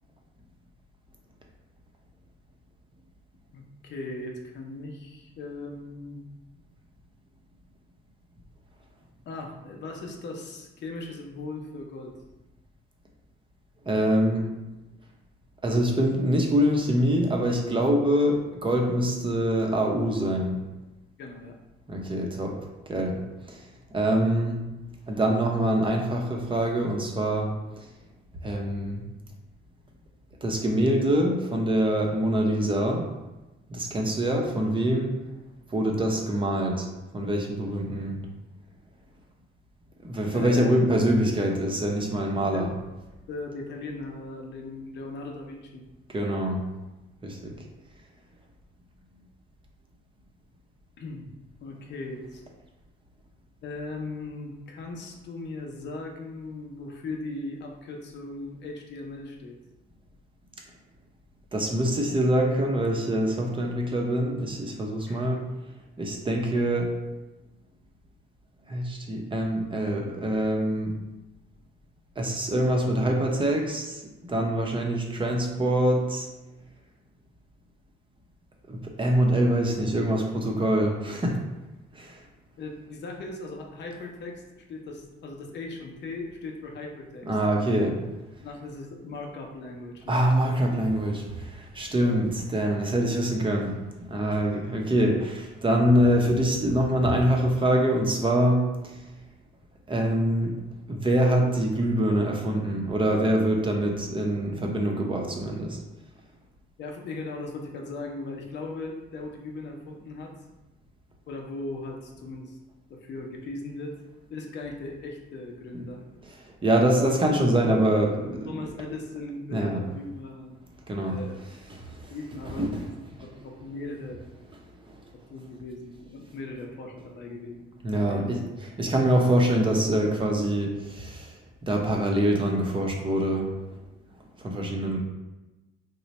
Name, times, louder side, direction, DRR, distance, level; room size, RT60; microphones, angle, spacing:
voice 1, 3.5-6.2 9.3-12.1 21.2-21.5 40.3-40.7 42.5-42.7 43.0-45.8 51.0-51.3 51.6-52.4 53.6-59.6 65.1-65.5 82.6-87.4 88.4-90.2 92.0-92.2 106.8-110.3 111.3-112.6 112.9-113.9 114.3-116.0 116.9-117.2 117.6-117.7 118.5-120.6 121.0-121.4 122.1-122.8 123.4-124.2 125.1-127.7 128.0-128.3, left 2 dB, 65° left, 1 dB, 0.7 m, -38 dB
voice 2, 13.9-14.5 15.6-20.6 21.9-22.6 22.9-23.2 23.5-23.6 23.9-24.6 25.1-27.5 28.4-29.1 30.4-33.1 33.7-35.1 35.7-36.9 37.1-38.2 40.0-42.7 46.1-46.7 47.2-47.6 61.5-65.4 66.0-66.9 68.7-71.0 72.2-76.3 78.7-81.4 81.9-82.2 87.3-88.0 90.1-98.9 99.9-100.6 100.9-105.8 116.6-118.5 119.5-119.8 120.9-121.2 121.7-122.1 122.5-122.8 124.8-124.9 127.8-131.3 131.7-133.5 134.4-135.0, right 1 dB, 25° right, 1 dB, 0.7 m, -25 dB
3.1 x 2.2 x 4.1 m, 1.0 s
cardioid pair, 90°, 20 cm